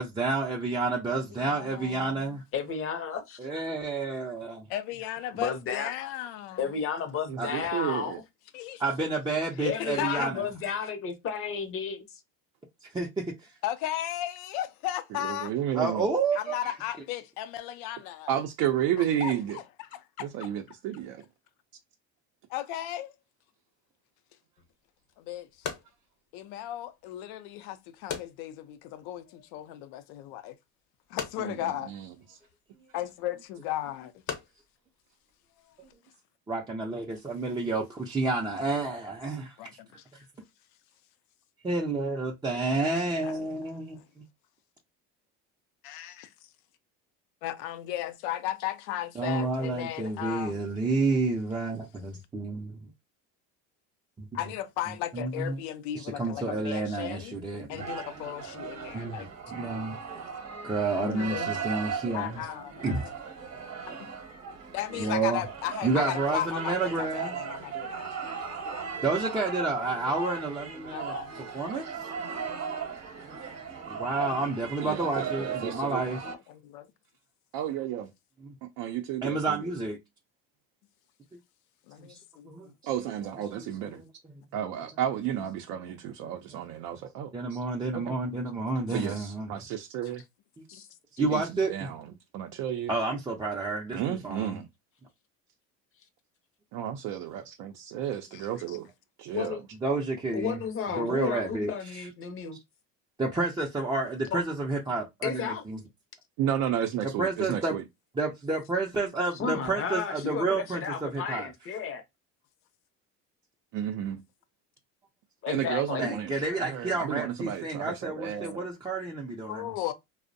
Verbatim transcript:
Bust down, Eviana. Bust down, Eviana. Eviana. Yeah. Eviana, bust down. Eviana, bust down. I've been a bad bitch, Eviana. Eviana bust down at me same bitch. Okay. uh, oh. I'm not a hot bitch, Emiliana. I'm screaming. That's how you at the studio. Okay. Bitch. Emil literally has to count his days with me because I'm going to troll him the rest of his life. I swear to God. Mm-hmm. I swear to God. Rocking the latest Emilio Pucciana. Eh. Hey, little thing. But um, yeah. So I got that concept, oh, I and like then um, I need to find like an Airbnb with like, a, like a mansion and, and do like a photo shoot in there. Like, yeah. Girl, all the mansions down here. Uh-uh. That means Yo, I gotta. I you got Verizon and Metagram. Doja Cat did an hour and eleven minute performance. Wow, I'm definitely about to watch it. Save my life. Oh yo yo, on YouTube. Amazon Music. Oh, it's Amazon. Oh, that's even better. Oh, I, I would, you know, I'd be scrolling YouTube, so I was just on there, and I was like, oh, then I'm on, then I'm on, then I'm on. Then yes, my sister. You watched it? Down when I tell you. Oh, I'm so proud of her. This mm-hmm. is fun. Oh, I'll say the rap princess. The girls are little jail. Doja Cat. The real rap bitch. The princess of art. The princess of hip hop. No, no, no. It's next week. It's next the, week. The the princess of oh the princess God, of the real princess of hip hop. Yeah. Mm-hmm. And the girls like, yeah, they be like, yeah, rap. She sing. I said, what, what is Cardi and them be doing? Oh.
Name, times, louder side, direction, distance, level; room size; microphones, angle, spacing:
voice 1, 0.0-2.4 3.4-4.7 7.4-7.5 8.8-10.5 12.8-13.5 15.7-16.6 35.8-35.9 36.5-39.5 41.6-44.2 49.2-52.9 54.2-54.3 55.1-55.6 55.9-57.8 58.9-60.0 60.6-62.4 62.8-63.1 65.0-65.4 65.8-67.4 69.0-71.1 71.5-72.1 73.9-76.2 78.4-78.5 79.2-80.0 82.0-82.2 82.4-82.7 83.6-84.1 84.3-84.4 86.2-86.3 87.3-89.6 90.6-90.7 91.2-91.9 92.9-94.6 99.8-100.6 101.0-102.1 103.2-105.8 107.0-107.8 108.1-111.5 116.0-119.7, right 3 dB, 15° right, 0.4 m, -30 dB
voice 2, 1.1-2.3 4.7-6.7 8.5-8.9 9.6-10.3 13.6-15.5 16.4-18.4 19.0-20.5 22.5-23.1 25.2-25.7 26.3-30.6 31.1-31.9 32.9-34.1 39.6-40.0 42.5-42.7 43.2-43.3 45.8-46.3 47.4-50.8 54.3-57.4 57.7-59.3 61.0-61.6 62.1-63.1 63.9-64.1 64.7-68.1 70.9-71.3 75.9-76.9 81.9-82.7 90.7-90.8 98.3-98.8 119.5-119.9, left 13 dB, 85° left, 0.5 m, -36 dB
voice 3, 2.5-3.4 5.3-5.9 6.6-8.2 9.6-12.2 90.7-90.9 99.3-99.6 100.3-102.6 104.3-104.4 105.2-105.6 109.4-112.0 115.4-116.1, left 6 dB, 40° left, 0.6 m, -32 dB
voice 4, 7.3-8.2 15.2-16.1 18.3-19.6 20.2-21.2 31.4-31.6 31.9-32.1 74.8-76.0 77.5-78.1 78.8-79.6 82.8-84.0 84.5-87.6 87.9-88.2 88.9-90.2 91.2-91.4 91.7-92.9 93.9-94.7 96.7-98.9 99.2-99.6 106.4-107.8 113.7-114.2 115.5-118.7, right 10 dB, 65° right, 0.5 m, -32 dB
sound 1, 24.6-36.0, left 7 dB, 65° left, 0.8 m, -44 dB
sound 2, 57.8-76.3, right 6 dB, 45° right, 0.8 m, -38 dB
2.5 x 2.0 x 2.5 m
supercardioid pair, 105°, 34 cm